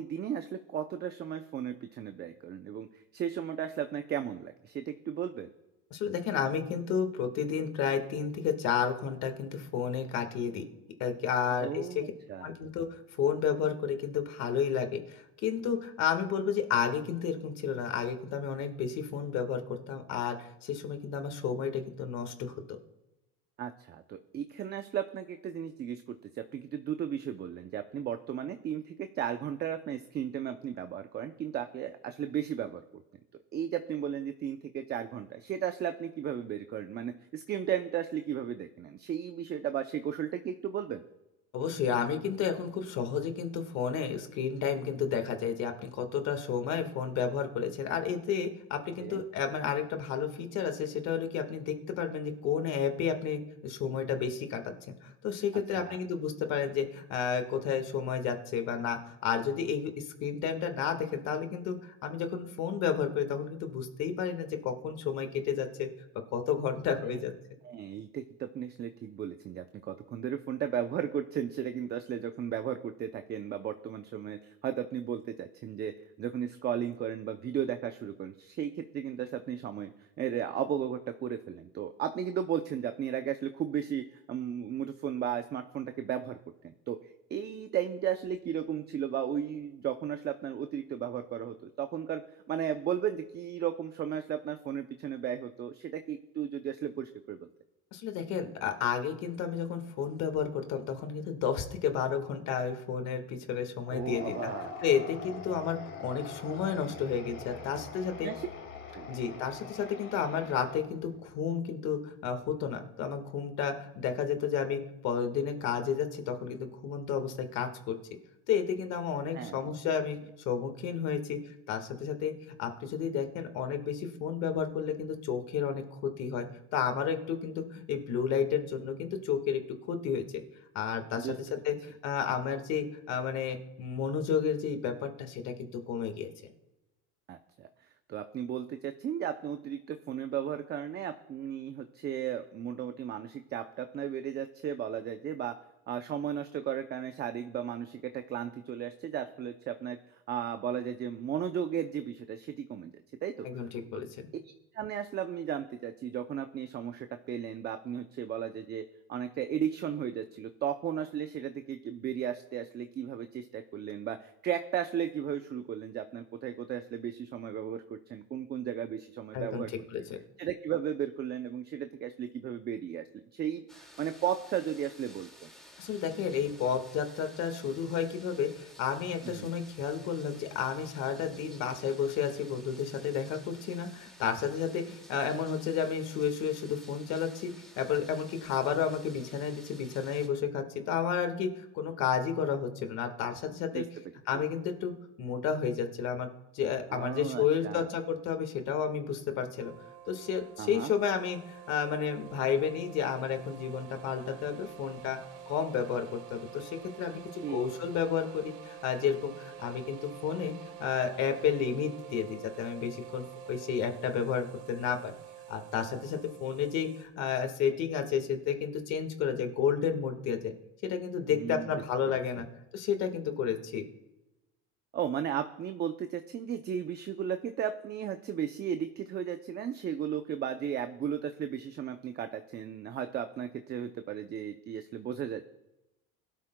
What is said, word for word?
দিনে আসলে কতটা সময় ফোনের পিছনে ব্যয় করেন এবং সেই সময়টা আসলে আপনার কেমন লাগে সেটা একটু বলবেন? আসলে দেখেন আমি কিন্তু প্রতিদিন প্রায় তিন থেকে চার ঘন্টা কিন্তু ফোনে কাটিয়ে দিই। আ আর ও সেক্ষেত্রে আচ্ছা। আমার কিন্তু ফোন ব্যবহার করে কিন্তু ভালোই লাগে। কিন্তু আমি বলব যে আগে কিন্তু এরকম ছিল না। আগে কিন্তু আমি অনেক বেশি ফোন ব্যবহার করতাম। আর সে সময় কিন্তু আমার সময়টা কিন্তু নষ্ট হতো। আচ্ছা, তো এইখানে আসলে আপনাকে একটা জিনিস জিজ্ঞেস করতে চাই। আপনি কিন্তু দুটো বিষয় বললেন যে, আপনি বর্তমানে তিন থেকে চার ঘন্টার আপনার স্ক্রিন টাইম আপনি ব্যবহার করেন। কিন্তু আগে আসলে বেশি ব্যবহার করতেন। তো এই যে আপনি বললেন যে তিন থেকে চার ঘন্টা, সেটা আসলে আপনি কিভাবে বের করেন? মানে স্ক্রিন টাইমটা আসলে কিভাবে দেখে নেন? সেই বিষয়টা বা সেই কৌশলটা কি একটু বলবেন? অবশ্যই আমি কিন্তু এখন খুব সহজে কিন্তু ফোনে স্ক্রিন টাইম কিন্তু দেখা যায় যে আপনি কতটা সময় ফোন ব্যবহার করেছেন। আর এতে আপনি ওকে। কিন্তু অ্যা মানে আরেকটা ভালো ফিচার আছে সেটা হলো কি আপনি দেখতে পারবেন যে কোন অ্যাপে আপনি সময়টা বেশি কাটাচ্ছেন। তো সেক্ষেত্রে আচ্ছা। আপনি কিন্তু বুঝতে পারেন যে আ কোথায় সময় যাচ্ছে বা না। আর যদি এই স্ক্রিন টাইমটা না দেখেন তাহলে কিন্তু আমি যখন ফোন ব্যবহার করি তখন কিন্তু বুঝতেই পারি না যে কখন সময় কেটে যাচ্ছে বা কত ঘন্টা হয়ে যাচ্ছে। হ্যাঁ, এইটা কিন্তু আপনি আসলে ঠিক বলেছেন যে, আপনি কতক্ষণ ধরে ফোনটা ব্যবহার করছেন, সেটা কিন্তু আসলে যখন ব্যবহার করতে থাকেন বা বর্তমান সময়ে হয়তো আপনি বলতে চাচ্ছেন যে, যখন স্ক্রলিং করেন বা ভিডিও দেখা শুরু করেন, সেই ক্ষেত্রে কিন্তু আসলে আপনি সময় এর অপব্যবহারটা করে ফেলেন। তো আপনি কিন্তু বলছেন যে, আপনি এর আগে আসলে খুব বেশি আম মুঠোফোন বা স্মার্টফোনটাকে ব্যবহার করতেন। তো এই টাইমটা আসলে কিরকম ছিল বা ওই যখন আসলে আপনার অতিরিক্ত ব্যবহার করা হতো, তখনকার মানে বলবেন যে, কি রকম সময় আসলে আপনার ফোনের পিছনে ব্যয় হতো? সেটা কি একটু যদি আসলে পরিষ্কার করে বলতেন? আসলে দেখেন আ আগে কিন্তু আমি যখন ফোন ব্যবহার করতাম তখন কিন্তু দশ থেকে বারো ঘন্টা আমি ফোনের পিছনে সময় ও দিয়ে বাবা! দিতাম। তো এতে কিন্তু আমার অনেক সময় নষ্ট হয়ে গেছে। আর তার সাথে, সাথে হ্যাঁ, সে অবশ্যই। জি, তার সাথে, সাথে কিন্তু আমার রাতে কিন্তু ঘুম কিন্তু আ হতো না। তো আমার ঘুমটা দেখা যেত যে আমি পরের দিনে কাজে যাচ্ছি তখন কিন্তু ঘুমন্ত অবস্থায় কাজ করছি। তো এতে কিন্তু আমার অনেক হ্যাঁ, বুঝতে সমস্যার আমি পারছি। সম্মুখীন হয়েছি। তার সাথে, সাথে আপনি যদি দেখেন অনেক বেশি ফোন ব্যবহার করলে কিন্তু চোখের অনেক ক্ষতি হয়। তো আমারও একটু কিন্তু এই ব্লু লাইট এর জন্য কিন্তু চোখের একটু ক্ষতি হয়েছে। আর তার সাথে, বুঝতে সাথে পেরেছি। আ আমার যে আ মানে মনোযোগের যেই ব্যাপারটা সেটা কিন্তু কমে গিয়েছে। আচ্ছা। তো আপনি বলতে চাচ্ছেন যে আপনি অতিরিক্ত ফোনের ব্যবহারের কারণে আপনি হচ্ছে মোটামুটি মানসিক চাপটা আপনার বেড়ে যাচ্ছে বলা যায় যে বা আ সময় নষ্ট করার কারণে শারীরিক বা মানসিক একটা ক্লান্তি চলে আসছে। যার ফলে হচ্ছে আপনার আ বলা যায় যে মনোযোগের যে বিষয়টা সেটি কমে যাচ্ছে। তাই তো? একদম ঠিক বলেছেন। এইখানে আসলে আমি জানতে চাচ্ছি যখন আপনি এই সমস্যাটা পেলেন বা আপনি হচ্ছে বলা যায় যে অনেকটা এডিকশন হয়ে যাচ্ছিল। তখন আসলে সেটা থেকে কি বেরিয়ে আসতে আসলে কিভাবে চেষ্টা করলেন? বা ট্র্যাকটা আসলে কিভাবে শুরু করলেন? যে আপনার কোথায়, কোথায় আসলে বেশি সময় ব্যবহার করছেন? কোন, কোন জায়গায় বেশি সময় একদম ব্যবহার ঠিক করছেন? বলেছেন। সেটা কিভাবে বের করলেন এবং সেটা থেকে আসলে কিভাবে বেরিয়ে আসলেন? সেই মানে পথটা যদি আসলে বলতেন। আসলে দেখেন এই পথযাত্রাটা শুরু হয় কিভাবে? আমি একটা হুম, হুম। সময় খেয়াল করলাম যে আমি সারাটা দিন বাসায় বসে আছি, বন্ধুদের সাথে দেখা করছি না। তার সাথে, সাথে আ এমন হচ্ছে যে আমি শুয়ে, শুয়ে শুধু ফোন চালাচ্ছি। এরপর এমনকি খাবারও আমাকে বিছানায় দিচ্ছে, বিছানায় বসে খাচ্ছি। তো আমার আরকি কোনো কাজই করা হচ্ছিল না। আর তার সাথে, সাথে বুঝতে পেরেছি। আমি কিন্তু একটু মোটা হয়ে যাচ্ছিলাম। আমার যে ও আমার যে শরীর আচ্ছা। চর্চা করতে হবে সেটাও আমি বুঝতে পারছিলাম। তো সে হা, সেই হা। সময় আমি আ মানে ভাইবে নিই যে আমার এখন জীবনটা পাল্টাতে হবে। ফোনটা কম ব্যবহার করতে হবে। তো সেক্ষেত্রে আমি কিছু জি। কৌশল ব্যবহার করি। আ যেরকম আমি কিন্তু ফোনে আ অ্যাপে লিমিট দিয়ে দিই যাতে আমি বেশিক্ষণ ওই সেই অ্যাপটা ব্যবহার করতে না পারি। আর তার সাথে, সাথে ফোনে যেই আ সেটিং আছে সেটা কিন্তু চেঞ্জ করা যায়। গোল্ডেন মোড দেয়া যায়। সেটা কিন্তু দেখতে হুম, আপনার বুঝতে ভালো লাগে পেরেছি। না। তো সেটা কিন্তু করেছি। ও মানে আপনি বলতে চাচ্ছেন যে, যেই বিষয়গুলাকেতে আপনি হচ্ছে বেশি অ্যাডিক্টেড হয়ে যাচ্ছিলেন, সেগুলোকে বা যে অ্যাপগুলোতে আসলে বেশি সময় আপনি কাটাচ্ছেন, হয়তো আপনার ক্ষেত্রে হতে পারে যে এটি আসলে বোঝা যায়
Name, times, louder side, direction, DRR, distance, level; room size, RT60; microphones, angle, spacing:
voice 1, 0.0-5.5 11.5-12.5 23.6-33.0 33.5-41.0 49.0-49.2 55.7-56.0 67.1-67.2 67.6-86.4 86.6-87.0 87.3-92.2 92.5-97.4 103.9-104.7 108.2-108.5 108.9-109.1 119.3-119.6 131.2-131.3 137.3-137.7 138.1-145.5 145.9-152.9 153.2-154.0 154.7-169.7 170.4-175.5 179.2-179.5 193.7-193.9 194.3-194.4 196.9-197.9 200.6-200.9 207.4-207.6 221.3-221.8 222.1-222.2 224.9-235.4, right 9 dB, 35° right, 9 dB, 0.6 m, -35 dB
voice 2, 5.9-10.6 11.0-12.0 12.4-22.8 41.5-65.9 66.3-67.3 97.9-104.5 104.8-108.3 109.1-118.0 118.5-120.2 120.5-121.4 121.7-126.5 126.7-129.6 129.9-130.4 130.8-136.3 153.4-154.3 169.3-170.2 175.8-193.8 194.3-196.3 196.5-199.7 200.1-205.2 205.5-210.5 210.8-215.1 215.5-220.5 220.8-222.5 222.7-223.8, left 7 dB, 60° left, 6 dB, 1.7 m, -32 dB
sound 1, 103.9-111.1, left 5 dB, 45° left, 2.8 m, -43 dB
sound 2, 173.7-190.3, left 1 dB, ahead, 2.2 m, -55 dB
sound 3, 199.6-217.0, right 10 dB, 80° right, 2.1 m, -48 dB
21.5 x 12.5 x 2.3 m, 0.96 s
cardioid pair, 125°, 30 cm